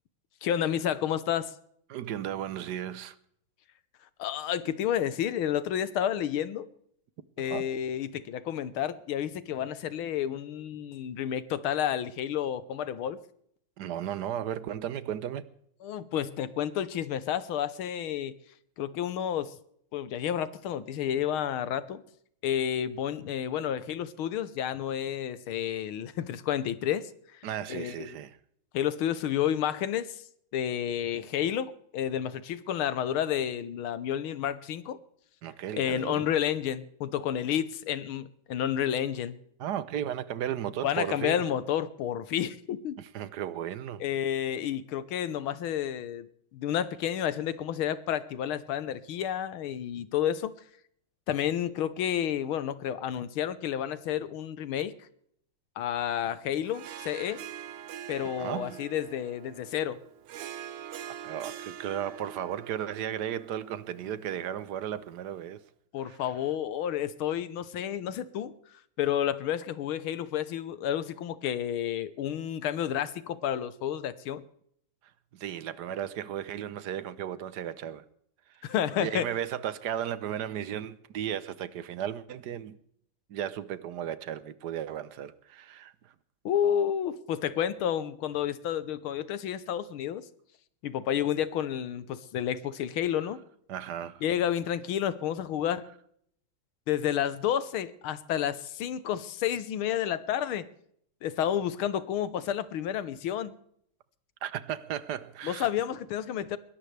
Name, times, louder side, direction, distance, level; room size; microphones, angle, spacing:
voice 1, 0.4-1.5 4.2-6.7 7.4-13.2 15.8-18.3 18.8-19.6 19.9-22.0 22.4-27.4 27.7-28.2 28.7-30.2 30.5-35.0 35.7-39.4 40.8-43.0 44.0-46.3 46.5-50.5 51.3-54.9 55.8-57.4 58.1-60.0 65.9-68.5 69.0-74.4 78.6-79.3 86.5-90.3 90.8-93.4 94.2-95.8 96.9-100.7 101.2-103.6 105.4-106.6, left 10 dB, 75° left, 1.7 m, -30 dB
voice 2, 1.9-3.2 7.5-7.7 13.8-15.4 27.4-28.4 35.4-36.2 39.6-41.4 43.0-44.0 58.4-58.8 61.1-65.6 66.1-66.2 75.3-78.0 78.6-82.8 83.3-85.9 93.7-94.2 104.4-105.7, right 10 dB, 60° right, 1.2 m, -35 dB
Harp, 56.6-65.3, right 10 dB, 85° right, 1.8 m, -44 dB
21.5 x 17.5 x 3.3 m
omnidirectional pair, 2.4 m